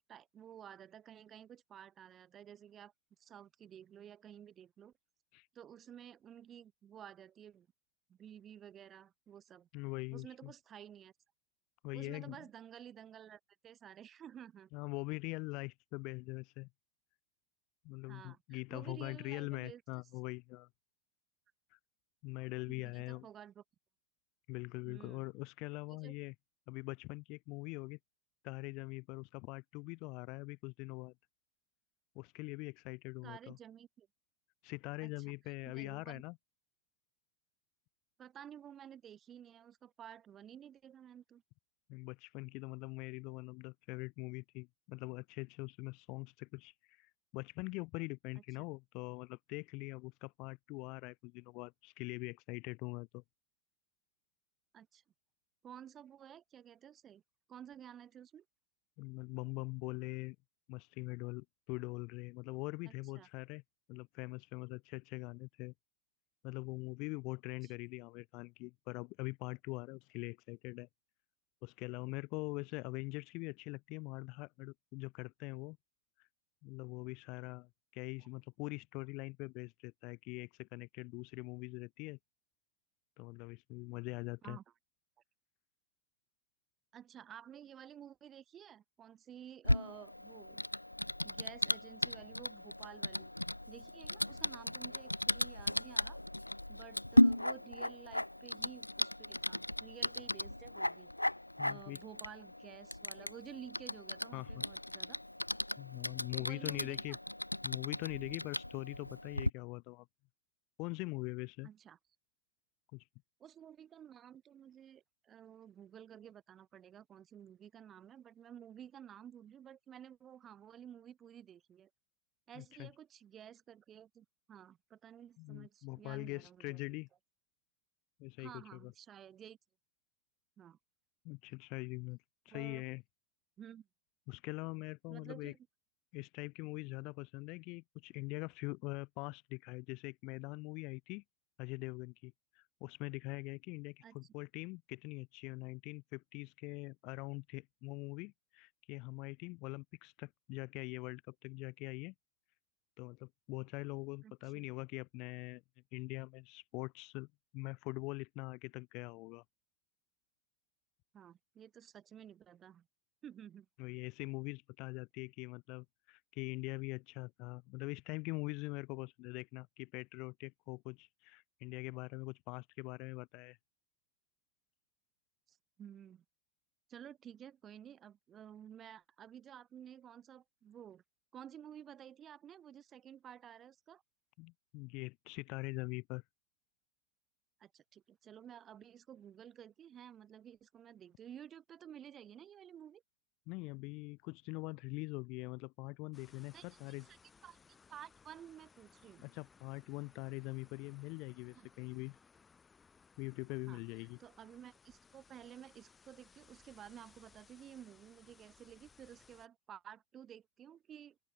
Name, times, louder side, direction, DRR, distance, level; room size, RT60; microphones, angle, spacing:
voice 1, 0.0-2.9 3.2-4.9 5.5-7.7 8.1-9.7 10.1-11.1 11.9-14.7 18.0-19.8 22.7-23.6 24.9-25.3 26.0-26.1 33.2-34.1 35.0-35.4 35.7-36.2 38.2-41.4 48.3-48.4 54.7-55.0 55.6-57.2 57.5-58.4 63.2-63.3 67.6-67.7 84.4-84.6 86.9-90.6 91.2-93.3 93.7-96.2 96.7-101.1 101.7-105.2 106.4-107.2 111.6-112.0 113.4-121.9 122.5-127.0 128.4-129.6 130.6-130.8 132.5-132.8 133.6-133.9 135.1-135.6 144.0-144.3 154.2-154.7 161.1-162.9 163.2-163.7 175.5-176.2 176.9-181.0 181.3-184.0 187.6-193.0 196.5-196.6 197.1-197.2 197.4-197.6 197.9-199.2 201.6-201.7 203.7-203.8 204.2-211.2, right 9 dB, 25° right, 6.1 m, -53 dB
voice 2, 9.7-10.5 11.8-12.4 14.7-16.7 17.8-20.7 21.7-21.8 22.2-23.3 24.5-26.3 26.7-28.0 28.4-31.1 32.1-33.6 34.6-36.4 41.9-53.2 59.0-60.4 60.7-63.6 63.9-65.7 66.4-70.9 71.6-75.8 76.2-76.3 76.6-82.2 83.2-84.6 101.6-102.0 104.3-104.6 105.8-107.2 107.6-110.1 110.8-111.7 112.9-113.0 122.6-122.9 125.4-127.1 128.2-128.9 131.2-132.2 132.4-133.0 134.3-135.5 136.1-141.2 141.6-152.1 153.0-155.6 155.9-157.3 157.5-159.4 163.8-173.6 184.4-186.2 193.5-197.1 199.2-202.2 203.2-204.2, left 27 dB, 40° left, 0.9 m, -43 dB
Typing, 89.6-109.5, left 1 dB, 85° left, 1.4 m, -36 dB
sound 1, 196.1-209.5, left 5 dB, 15° left, 5.0 m, -65 dB
open air
figure-of-eight pair, 90°, 0 cm